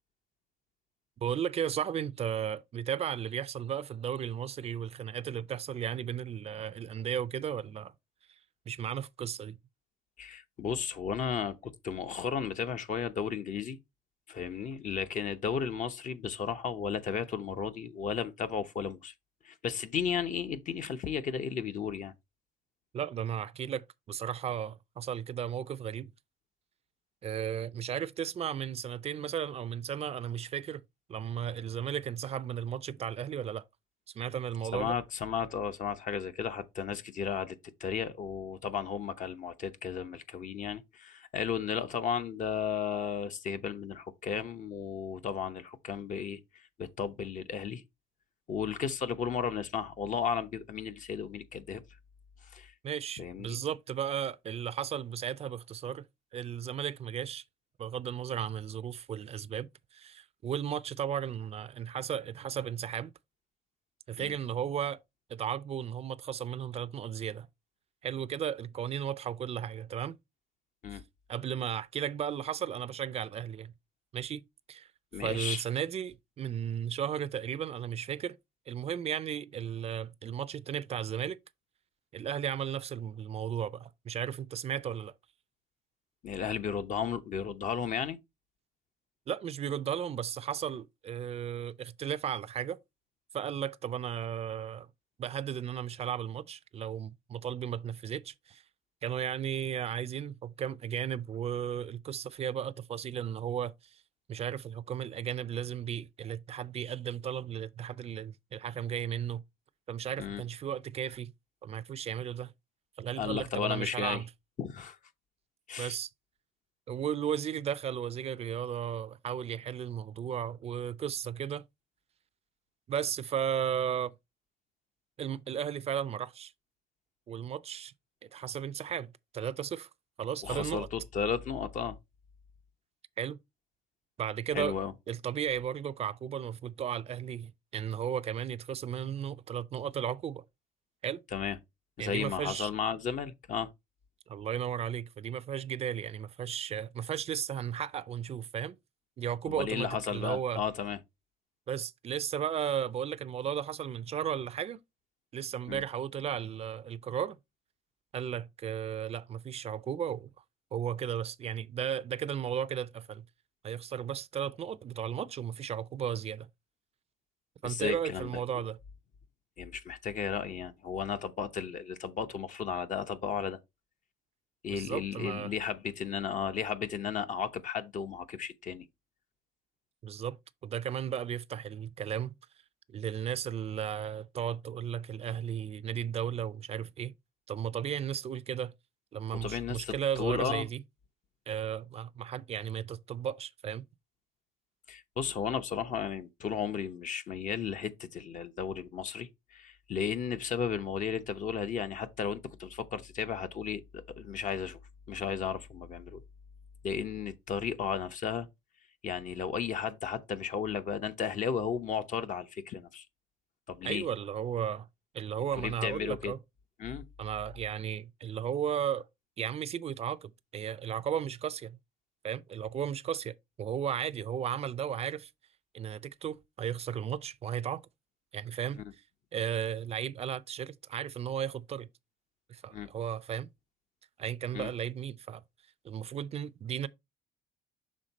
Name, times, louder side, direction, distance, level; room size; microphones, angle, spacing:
voice 1, 1.2-7.9 8.7-9.6 22.9-26.1 27.2-30.8 31.1-33.6 34.1-34.9 52.8-56.0 56.3-57.4 57.8-63.1 64.1-65.0 65.3-67.5 68.0-70.2 70.9-71.0 71.3-73.7 74.1-74.4 74.7-74.9 75.2-78.4 78.7-81.4 82.1-85.1 89.3-92.8 93.3-94.9 95.2-98.6 99.0-104.0 104.3-109.4 109.9-111.3 111.6-112.5 113.0-114.3 115.8-116.1 116.9-121.6 122.9-124.2 125.2-126.5 127.3-127.9 128.2-129.9 130.2-130.9 133.2-133.4 134.2-134.8 135.1-140.4 141.0-141.2 142.0-142.7 144.3-148.8 149.2-150.6 151.7-154.8 155.3-157.4 158.1-160.3 160.7-163.2 163.6-166.5 167.6-168.8 174.7-175.5 180.0-180.4 180.6-182.3 182.9-187.1 187.5-188.7 189.1-190.8 191.5-193.8 213.8-214.9 215.1-216.4 217.2-219.1 219.4-221.8 222.2-225.3 225.7-227.8 228.3-228.8 229.3-231.9 232.5-233.5 234.2-235.4 235.8-236.9, right 9 dB, 40° right, 0.4 m, -35 dB
voice 2, 10.2-13.8 14.3-19.1 19.4-22.1 34.7-47.8 48.5-51.8 52.5-52.7 53.2-53.6 64.2-64.3 70.8-71.0 75.1-75.6 86.2-88.2 110.2-110.4 113.2-114.2 114.6-115.0 115.7-116.0 130.4-132.0 134.5-134.9 141.3-141.6 142.0-143.7 149.5-151.0 155.7-155.8 167.6-168.6 169.6-173.6 174.6-178.9 189.4-190.7 194.9-204.8 205.1-206.2 206.8-208.5 209.0-213.0 213.7-214.1 215.6-216.3 216.8-217.0 232.7-232.9 234.5-234.7, left 7 dB, 50° left, 0.8 m, -34 dB
6.4 x 3.6 x 4.1 m
cardioid pair, 110°, 17 cm